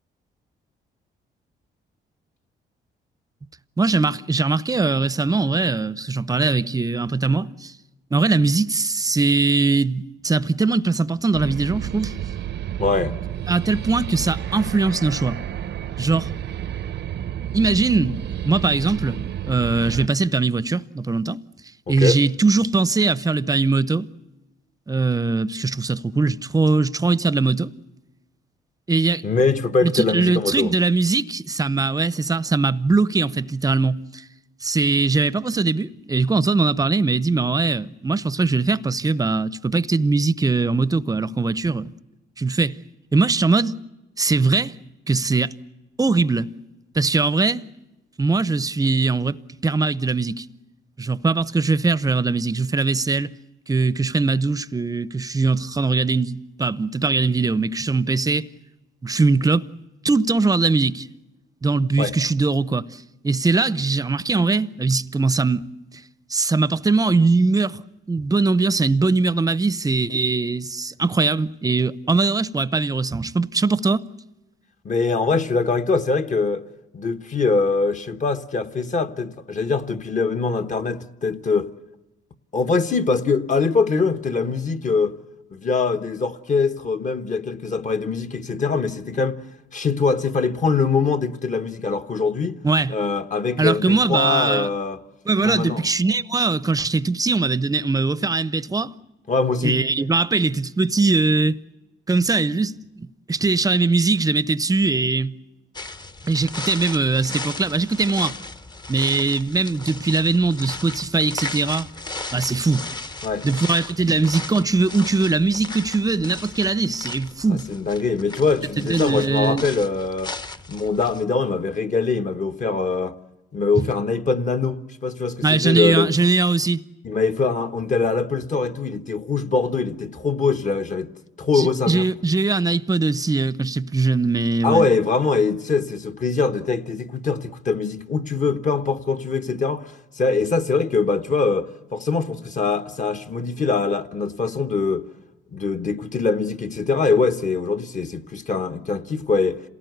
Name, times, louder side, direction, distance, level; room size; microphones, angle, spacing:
voice 1, 3.8-7.7 8.1-12.1 13.5-15.4 16.0-16.3 17.5-18.2 18.4-21.4 21.9-24.1 24.9-27.7 28.9-29.3 29.8-34.2 34.6-41.9 42.4-42.8 43.1-43.7 44.2-44.8 45.1-45.5 46.0-46.5 46.9-47.6 48.2-49.4 49.6-50.5 51.0-53.3 53.7-58.4 59.0-59.6 60.0-61.1 61.6-65.7 66.3-67.8 68.1-74.1 92.6-92.9 93.6-94.7 95.3-98.9 99.6-101.6 102.1-105.4 106.2-108.4 108.9-111.9 112.3-112.8 113.4-117.6 118.8-119.7 123.8-123.9 125.4-126.8 131.5-134.9, right 3 dB, 20° right, 0.7 m, -21 dB
sound 1, 11.3-20.1, right 10 dB, 60° right, 0.7 m, -30 dB
voice 2, 12.8-13.2 21.9-22.2 29.2-30.7 62.0-62.1 74.8-76.6 76.9-81.7 82.5-85.1 85.5-89.4 89.7-92.6 92.9-95.0 95.4-95.9 99.3-99.8 113.2-113.5 117.5-120.3 120.7-123.1 123.5-126.1 127.0-131.1 131.4-132.1 134.6-145.0 145.5-149.6, left 4 dB, 40° left, 1.2 m, -23 dB
sound 2, 105.7-121.2, left 2 dB, 20° left, 0.9 m, -36 dB
27.5 x 18.0 x 8.0 m
cardioid pair, 90°, 20 cm